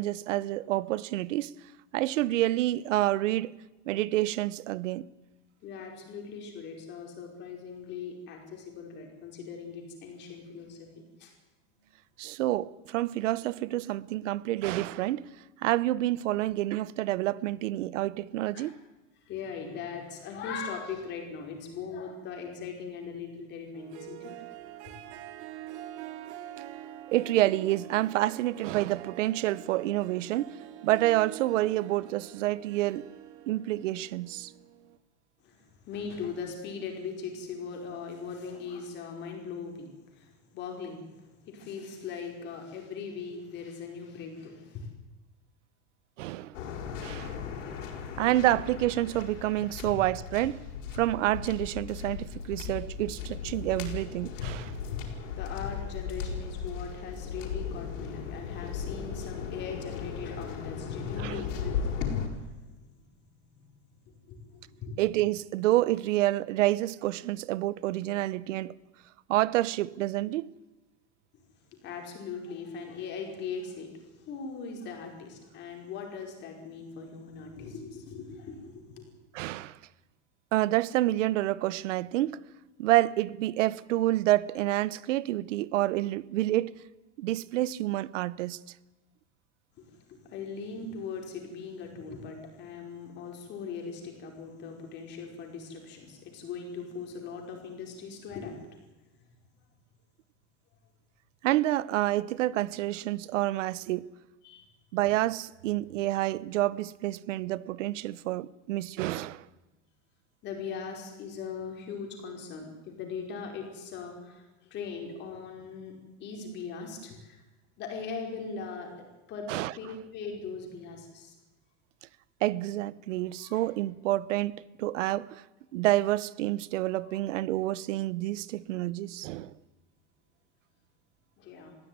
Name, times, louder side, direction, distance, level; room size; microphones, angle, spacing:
voice 1, 0.0-1.5 1.9-3.5 3.9-5.0 12.2-15.3 15.6-18.7 27.1-30.6 30.8-33.1 33.5-34.5 46.2-46.5 47.0-47.3 48.2-50.6 50.9-54.7 61.2-61.4 65.0-68.7 69.3-70.5 79.3-79.8 80.5-82.4 82.8-86.7 87.2-88.6 101.4-104.1 104.9-109.4 119.5-119.7 122.4-125.4 125.7-129.5, right 16 dB, 85° right, 1.0 m, -28 dB
voice 2, 5.6-11.3 18.5-18.7 19.2-24.3 35.4-41.1 41.5-44.9 50.2-50.3 54.8-62.7 64.0-65.0 71.7-79.1 89.7-98.6 104.4-104.7 110.4-114.4 114.7-117.4 117.8-119.0 119.3-119.5 119.8-121.3 123.3-123.7 127.0-127.1 131.4-131.8, left 5 dB, 30° left, 5.1 m, -40 dB
Harp, 23.7-35.0, right 13 dB, 70° right, 1.9 m, -45 dB
Waves surf, 46.5-62.3, left 6 dB, 90° left, 5.9 m, -36 dB
21.0 x 16.0 x 9.5 m
supercardioid pair, 175°, 36 cm